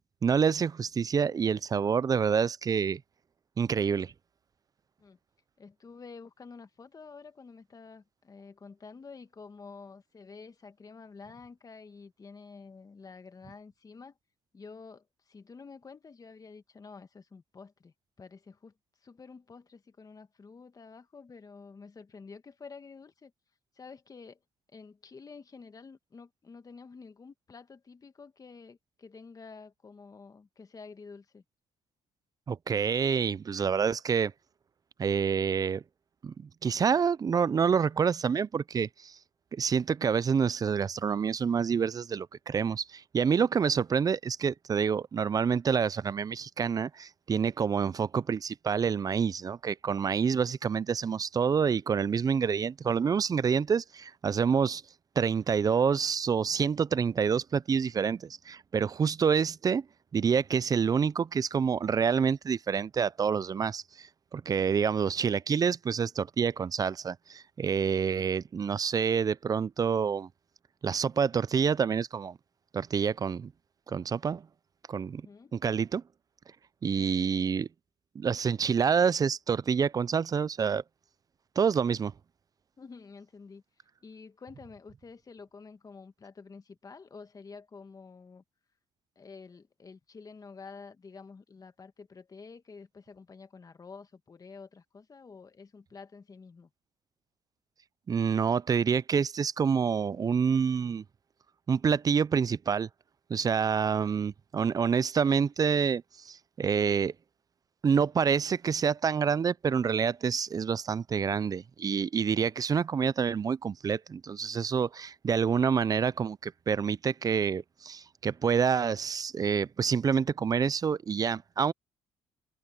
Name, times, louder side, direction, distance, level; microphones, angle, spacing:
voice 1, 0.2-3.0 3.6-4.1 32.5-34.3 35.0-35.8 36.2-39.2 39.5-54.8 55.2-59.9 60.1-70.3 70.8-72.4 72.7-73.5 73.9-74.4 74.9-75.2 75.5-76.0 76.8-77.7 78.2-80.8 81.6-82.1 98.1-101.0 101.7-102.9 103.3-107.1 107.8-121.7, right 6 dB, 30° right, 0.4 m, -27 dB
voice 2, 5.6-14.2 14.5-18.7 19.0-23.3 23.7-24.4 24.7-31.4 75.2-75.5 76.8-77.1 82.8-83.6 84.0-88.4 89.1-96.7, left 4 dB, 30° left, 1.7 m, -49 dB
cardioid pair, 95°, 12 cm